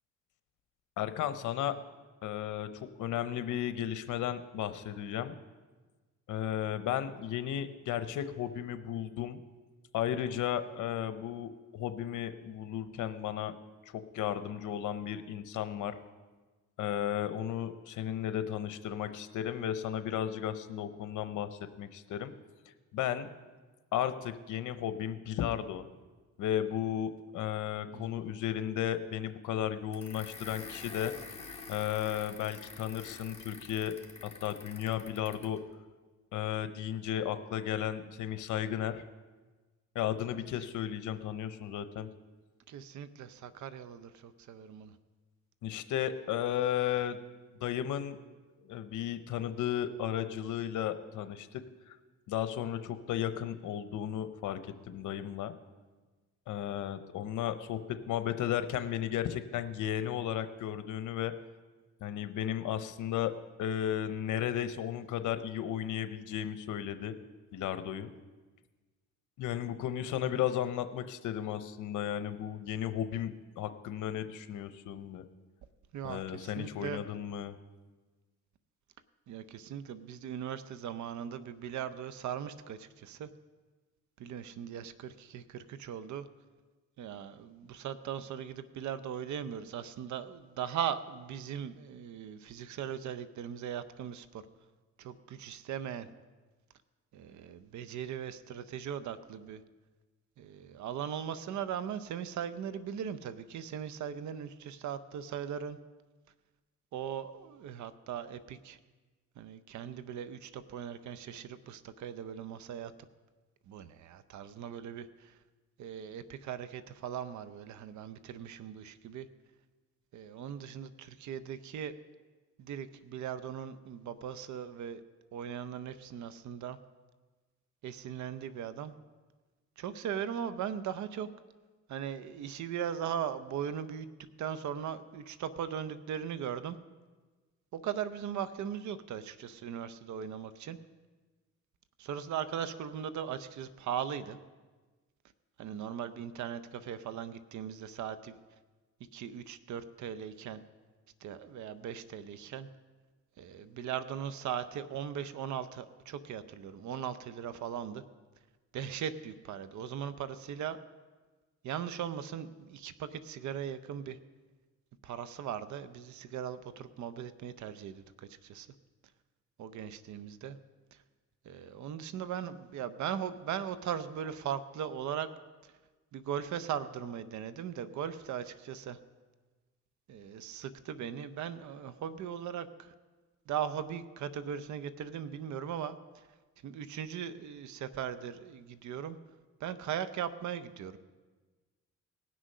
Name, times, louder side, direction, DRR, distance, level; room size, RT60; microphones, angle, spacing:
voice 1, 1.0-1.7 2.2-5.3 6.3-9.4 9.9-13.5 13.9-16.0 16.8-22.3 22.9-23.3 23.9-25.9 26.4-31.1 31.7-33.9 34.2-35.6 36.3-39.0 39.9-42.1 45.6-47.2 47.6-48.2 48.6-51.6 51.9-52.0 52.3-55.5 56.5-61.3 62.0-63.3 63.6-67.2 67.5-68.1 69.4-75.2 76.0-77.6, left 10 dB, 80° left, 11 dB, 0.8 m, -34 dB
sound 1, 29.9-35.6, left 4 dB, 20° left, 1.9 m, -47 dB
voice 2, 42.7-44.9 75.9-77.0 79.3-83.3 84.2-86.3 87.0-94.4 95.0-96.1 97.1-99.6 100.4-105.8 106.9-108.8 109.4-112.9 113.7-115.4 115.8-119.3 120.1-121.9 122.6-125.0 125.3-126.8 127.8-128.9 129.8-131.3 131.9-134.1 134.4-136.8 137.7-140.8 142.0-144.4 145.6-148.4 149.1-150.6 151.2-152.7 153.4-158.0 158.7-160.8 161.6-164.2 165.0-168.7 169.6-170.6 170.9-171.0 171.4-175.3 176.1-179.0 180.1-182.9 183.5-186.3 186.6-189.2 189.6-191.0, right 9 dB, 70° right, 13 dB, 0.7 m, -39 dB
18.5 x 6.3 x 5.5 m, 1.3 s
cardioid pair, 90°, 30 cm